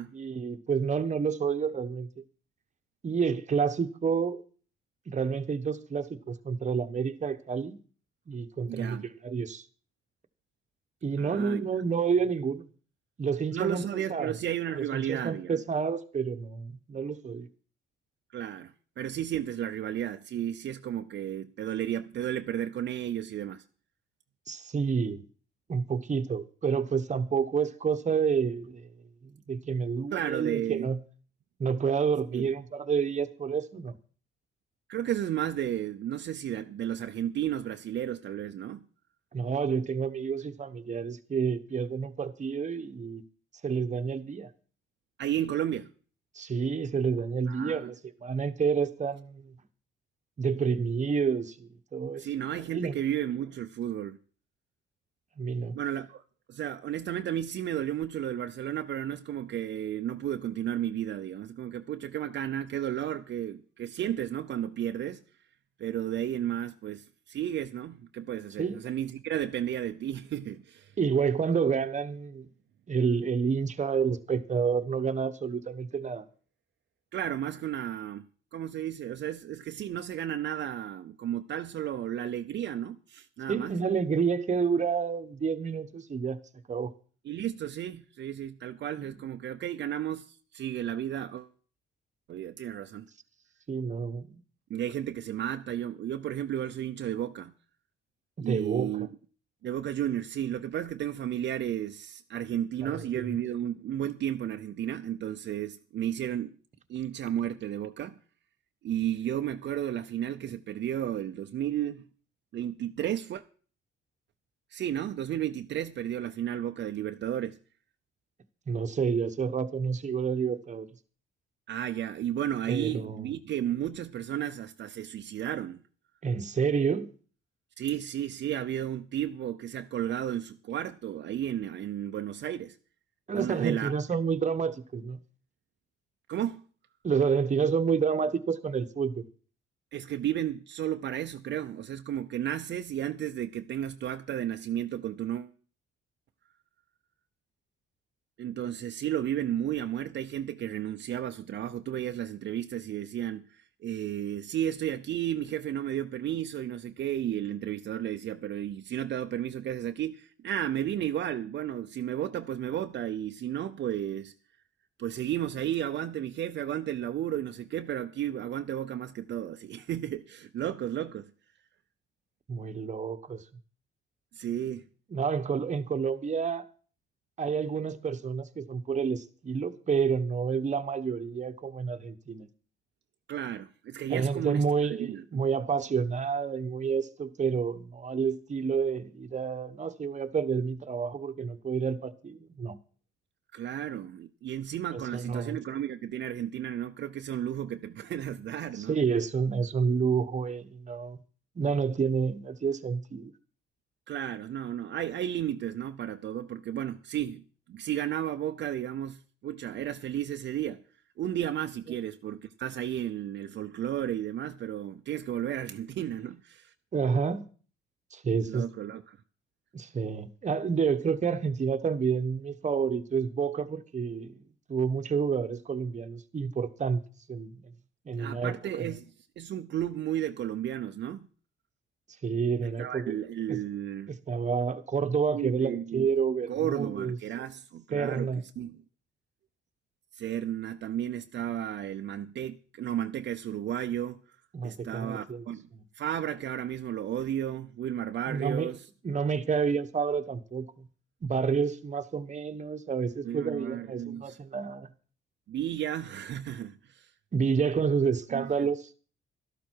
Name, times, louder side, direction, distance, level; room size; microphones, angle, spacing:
voice 1, 0.1-2.2 3.0-4.4 5.1-7.8 8.3-9.0 9.2-9.6 11.0-12.7 13.2-14.4 14.8-17.5 24.5-25.2 25.7-28.9 29.2-31.0 31.6-33.9 39.3-43.2 43.6-44.5 46.3-47.9 48.2-49.5 50.4-52.3 52.7-53.0 55.4-55.8 68.6-68.8 71.0-72.5 72.9-76.3 83.5-86.4 86.7-86.9 93.7-94.4 98.4-99.1 102.8-103.4 118.7-120.9 122.7-123.3 126.2-127.1 133.3-135.2 137.0-139.3 172.5-173.4 175.1-176.7 177.4-182.5 184.1-192.8 194.9-195.6 198.9-201.2 201.5-203.3 216.9-217.5 218.1-218.7 219.7-224.4 224.7-227.0 227.3-227.5 228.0-228.5 232.2-233.2 233.5-233.6 234.1-237.2 237.9-238.4 244.5-245.4 245.7-245.8 248.3-248.7 249.0-250.9 251.2-254.9 257.3-258.9, right 6 dB, 35° right, 1.1 m, -29 dB
voice 2, 8.7-9.1 11.2-11.6 13.5-15.6 18.3-23.6 29.5-29.6 30.1-30.9 32.3-32.5 34.9-38.8 45.2-45.9 47.5-47.9 52.1-54.2 55.7-56.2 56.5-65.2 65.8-70.9 77.1-78.2 78.5-83.7 87.3-91.5 92.3-93.1 94.7-97.5 98.4-99.1 99.6-106.5 106.9-108.2 108.8-112.0 112.5-113.4 114.7-117.6 121.7-125.8 127.8-132.8 133.3-133.9 136.3-136.6 139.9-145.5 148.4-164.3 165.0-171.3 174.3-174.8 183.3-185.4 193.5-199.0 204.1-207.4 207.7-210.8 211.2-216.7 218.5-219.2 228.2-231.3 232.8-234.1 235.3-236.1 236.5-238.3 238.6-238.8 240.1-244.2 244.6-245.7 246.0-248.9 253.2-254.4 255.5-257.1 258.3-258.7, right 11 dB, 65° right, 0.7 m, -33 dB
12.5 x 12.0 x 4.6 m
cardioid pair, 90°, 20 cm